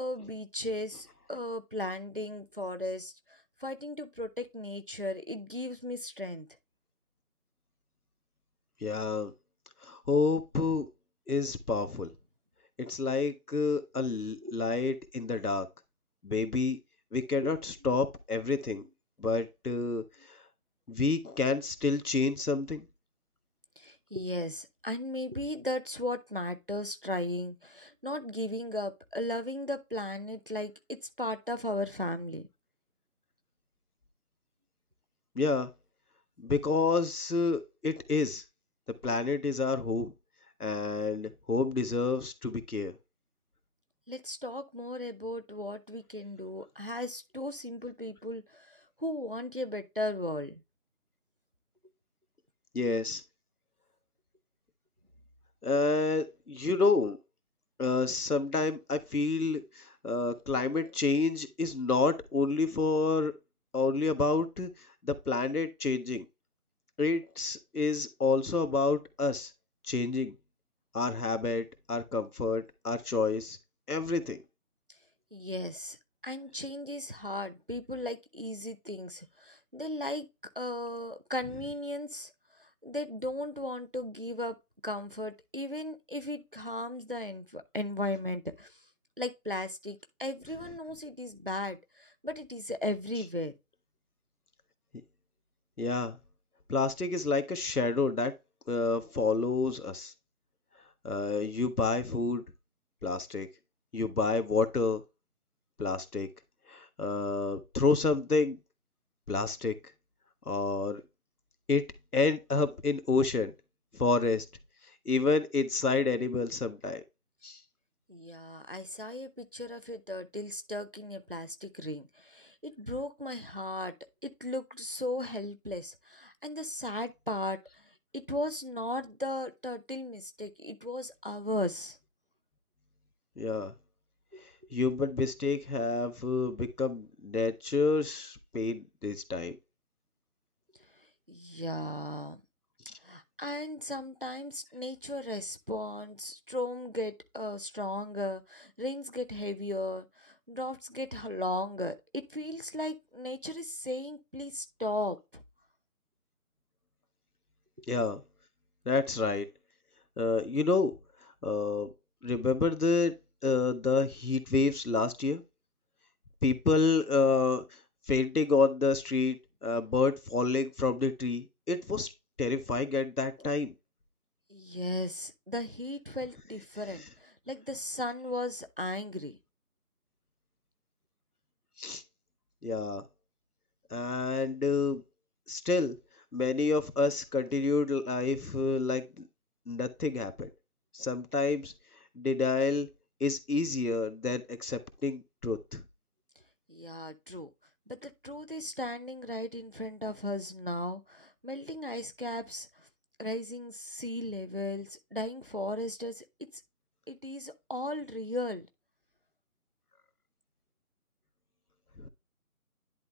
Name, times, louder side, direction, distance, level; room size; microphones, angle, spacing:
voice 1, 0.0-6.5 13.9-14.1 14.4-14.6 23.8-30.7 31.2-32.5 44.1-50.6 75.3-76.0 76.2-80.3 80.6-82.3 82.6-84.6 84.8-88.8 89.2-93.5 118.1-123.9 124.2-127.6 127.8-132.0 134.3-134.4 141.3-142.4 143.0-155.4 174.5-179.4 196.7-197.5 197.9-202.9 203.2-206.2 207.1-208.7, left 1 dB, 40° right, 0.6 m, -36 dB
voice 2, 8.8-9.3 9.8-10.9 11.3-12.1 12.8-15.7 16.2-16.8 17.1-18.8 19.2-20.0 20.3-20.4 20.9-22.9 35.3-35.7 36.4-38.4 39.0-40.1 40.6-42.9 52.7-53.2 55.6-57.2 57.8-63.3 63.7-64.7 65.0-66.2 67.0-69.5 69.9-70.3 70.9-73.6 73.9-74.4 95.8-96.2 96.7-98.3 98.7-100.1 101.0-102.4 103.0-103.5 103.9-105.0 105.8-106.3 106.7-108.6 109.3-109.7 110.5-111.0 111.7-111.8 112.1-113.5 113.9-114.4 115.0-117.0 117.4-117.6 133.4-133.7 134.7-139.6 157.9-158.2 158.8-159.5 160.2-160.9 161.4-161.9 162.2-163.1 163.4-165.4 166.4-167.6 168.1-172.1 172.4-173.7 181.8-182.0 182.6-183.0 183.9-185.0 185.5-185.9 186.3-189.2 189.7-190.5 190.9-191.7 192.1-192.9 193.2-195.8 212.0-212.1, left 4 dB, 90° left, 1.5 m, -29 dB
10.5 x 3.8 x 3.3 m
figure-of-eight pair, 175°, 44 cm